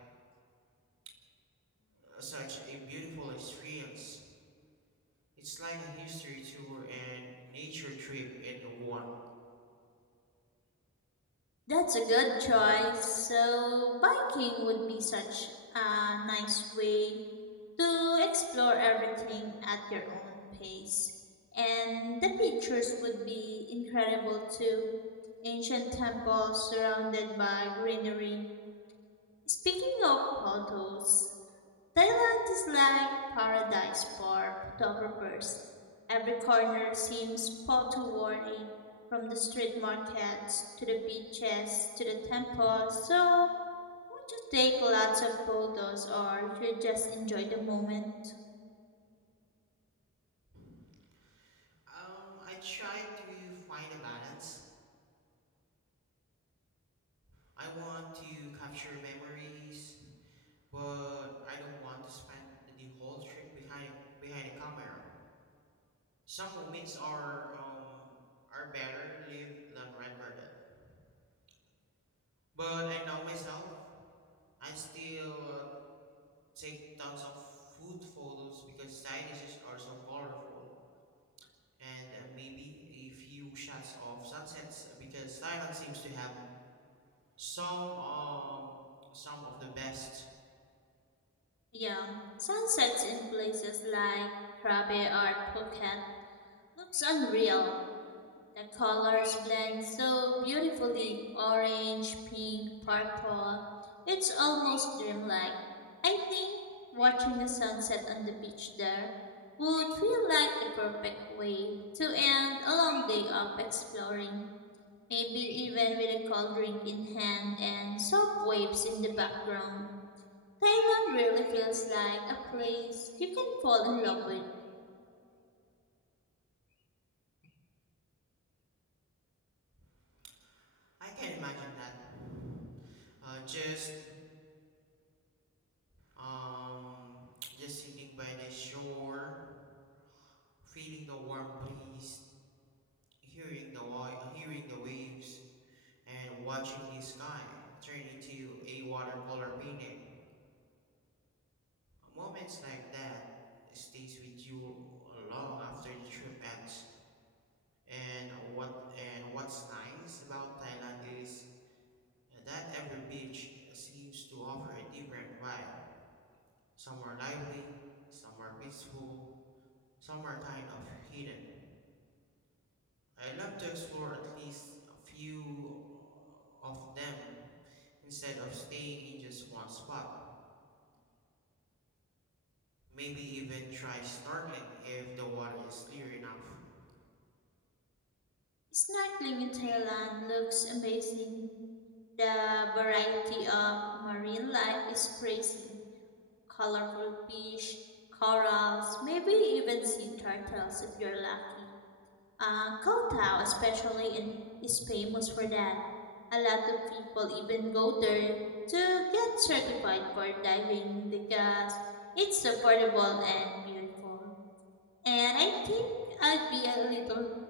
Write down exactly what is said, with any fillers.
such a beautiful experience. It's like a history tour and nature trip in one. That's a good choice. So, biking would be such a nice way to explore everything at your own pace. And the pictures would be incredible too. Ancient temples surrounded by greenery. Speaking of photos, Thailand is like paradise for photographers. Every corner seems photo worthy, from the street markets to the beaches to the temples. So, would you take lots of photos or you just enjoy the moment? Um, I try to find a balance. I want to capture memories, but I don't want to spend the whole trip behind behind a camera. Some moments are um are better lived than recorded. But I know myself. I still uh, take tons of food photos because side dishes are so colorful. And uh, maybe a few shots of sunsets because Thailand seems to have some um some of the best. Yeah, sunsets in places like Krabi or Phuket looks unreal. The colors blend so beautifully orange, pink, purple. It's almost dreamlike. I think watching the sunset on the beach there would feel like the perfect way to end a long day of exploring. Maybe even with a cold drink in hand and soft waves in the background. Thailand really feels like a place you can fall in love with. I can imagine that. Uh, just um just sitting by the shore, feeling the warm breeze, hearing the wa- hearing the waves, and watching the sky turn into a watercolor painting. Moments like that stays with you long after the trip ends. And what and what's nice about Thailand is that every beach seems to offer a different vibe. Some are lively, some are peaceful, some are kind of hidden. I love to explore at least a few of them instead of staying in just one spot. Maybe even try snorkeling if the water is clear enough. Snorkeling in Thailand looks amazing. The variety of marine life is crazy. Colorful fish, corals, maybe even sea turtles if you're lucky. Uh, Koh Tao, especially in, is famous for that. A lot of people even go there to get certified for diving because it's affordable and beautiful. And I think I'd be a little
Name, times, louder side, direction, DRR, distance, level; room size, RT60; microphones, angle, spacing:
voice 1, 2.0-4.2 5.4-9.2 50.5-50.8 51.1-54.6 57.6-65.2 66.3-68.1 68.5-70.8 72.5-73.7 74.6-75.7 76.6-80.7 81.8-86.5 87.4-88.8 89.1-90.3 130.2-134.1 136.1-139.5 140.1-142.2 143.2-145.4 145.7-150.2 152.0-153.2 153.7-156.8 157.9-161.4 162.3-165.8 166.8-167.8 168.1-169.3 170.0-171.7 173.2-180.3 182.9-186.8, right 2 dB, 75° right, 2 dB, 5.2 m, -45 dB
voice 2, 11.7-17.2 17.8-21.1 21.5-24.8 25.4-28.4 29.5-31.2 32.0-34.5 34.8-35.5 36.1-38.7 39.1-43.5 44.1-48.3 91.7-94.3 94.6-96.0 96.8-97.7 98.6-103.6 104.1-105.5 106.0-106.6 106.9-109.1 109.6-110.5 110.8-114.5 115.1-119.8 120.6-124.4 188.7-191.5 192.2-195.8 196.5-197.8 198.1-201.7 202.4-204.3 204.6-205.8 206.3-208.4 208.7-211.8 212.1-214.3 215.0-217.3, left 2 dB, 55° left, 1 dB, 3.0 m, -31 dB
26.5 x 15.5 x 8.0 m, 2.3 s
head